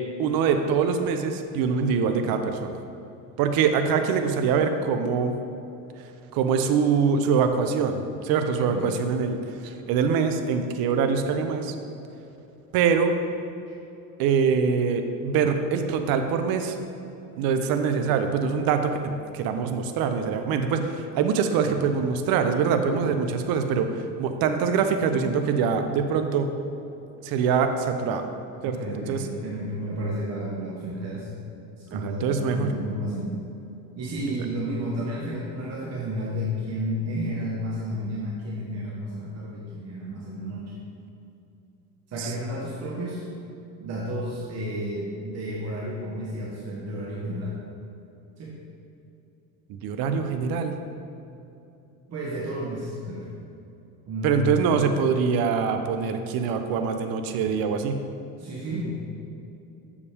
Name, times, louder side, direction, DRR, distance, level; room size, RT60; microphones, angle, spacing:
voice 1, 0.2-2.7 3.4-5.4 6.3-11.7 12.7-13.1 14.2-16.8 17.4-26.5 27.2-28.3 28.6-28.8 29.1-29.2 31.9-32.7 34.2-34.3 42.2-42.3 49.7-50.8 54.2-58.0, right 6 dB, 70° right, 7 dB, 0.7 m, -24 dB
voice 2, 28.6-31.3 31.9-33.4 34.0-40.7 42.1-43.2 43.8-47.5 48.4-48.6 52.1-53.4 54.1-54.6 58.4-58.9, equal, 45° right, -4 dB, 1.2 m, -32 dB
7.2 x 6.8 x 3.4 m, 2.8 s
supercardioid pair, 100°, 37 cm